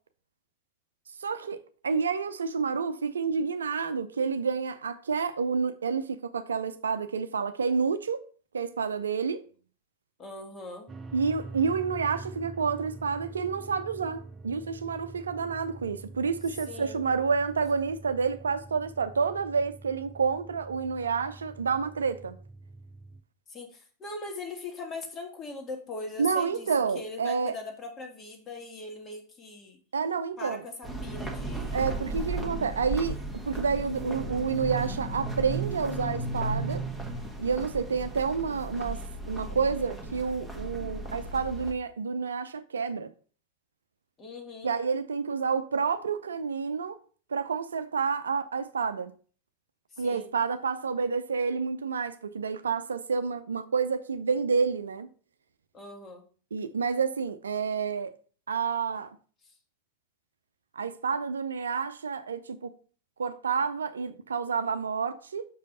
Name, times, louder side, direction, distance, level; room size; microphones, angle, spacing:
voice 1, 1.2-8.2 8.5-9.4 11.1-22.4 26.2-27.5 29.9-30.6 31.7-33.2 33.5-36.8 37.4-43.1 44.6-47.0 47.3-49.1 50.0-55.1 56.5-58.1 58.5-59.2 60.8-62.7 63.2-65.4, right 5 dB, 70° right, 0.5 m, -29 dB
voice 2, 10.2-10.9 16.7-17.1 23.5-26.7 26.9-29.8 30.4-31.9 44.2-44.7 49.9-50.3 55.7-56.2 59.4-59.5, left 3 dB, 25° left, 1.9 m, -40 dB
sound 1, 10.9-23.2, right 3 dB, 15° right, 0.8 m, -45 dB
sound 2, 30.8-41.7, right 2 dB, 5° left, 1.5 m, -35 dB
6.3 x 5.2 x 5.4 m
figure-of-eight pair, 90°, 0 cm